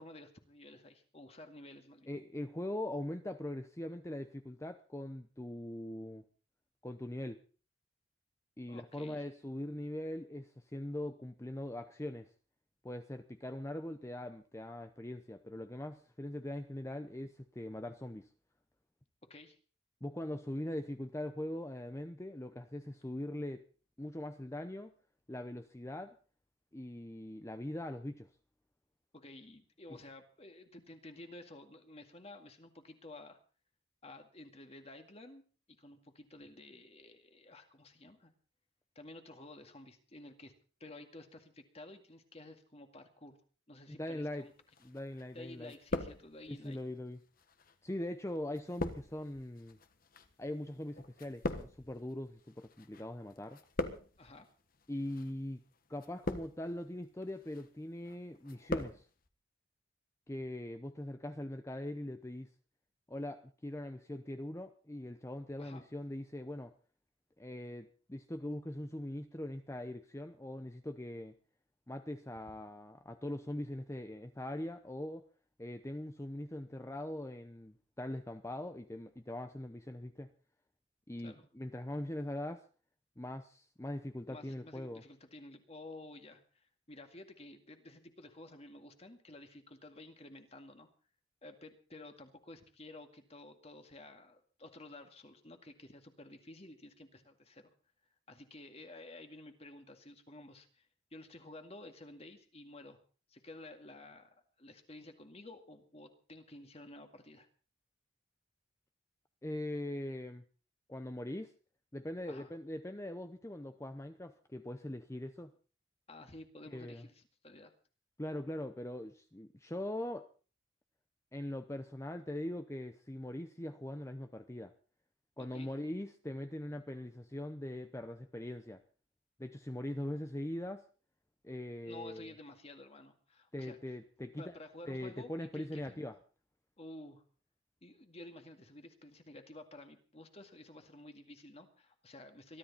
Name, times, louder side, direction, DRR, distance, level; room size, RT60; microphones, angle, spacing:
voice 1, 0.0-2.1 8.7-9.2 19.3-19.6 29.1-33.4 34.0-35.4 35.8-38.3 39.0-40.5 40.8-43.4 43.7-44.5 45.3-46.8 54.2-54.5 65.6-65.8 81.2-81.4 84.3-90.9 91.4-97.7 98.3-103.0 103.3-107.5 112.3-112.5 116.1-117.7 125.4-125.7 131.8-133.8 134.2-136.0 136.8-137.2 137.8-142.6, left 2 dB, 30° left, 6 dB, 2.1 m, -52 dB
voice 2, 2.1-6.2 6.8-7.4 8.6-12.3 12.8-18.3 20.0-23.6 24.0-24.9 25.3-26.2 26.7-28.3 43.9-44.5 44.8-45.7 46.5-47.2 47.8-49.8 50.4-53.6 54.9-55.6 55.9-59.1 60.3-62.5 63.1-66.7 67.4-71.4 71.9-75.3 75.6-80.3 81.1-82.6 83.2-85.0 109.4-110.4 110.9-111.5 111.9-115.5 116.7-117.1 118.2-120.3 121.3-124.7 125.4-128.8 129.4-130.8 131.4-132.3 133.5-134.6 134.9-136.2, left 1 dB, 15° left, 8 dB, 0.8 m, -41 dB
sound 1, 44.8-45.3 45.6-46.7 47.4-53.0 53.3-54.3 55.0-55.3 56.0-56.8 57.2-57.7 58.0-59.0 59.2-59.3, left 2 dB, 50° left, 1.4 m, -40 dB
22.5 x 13.0 x 4.2 m, 0.38 s
head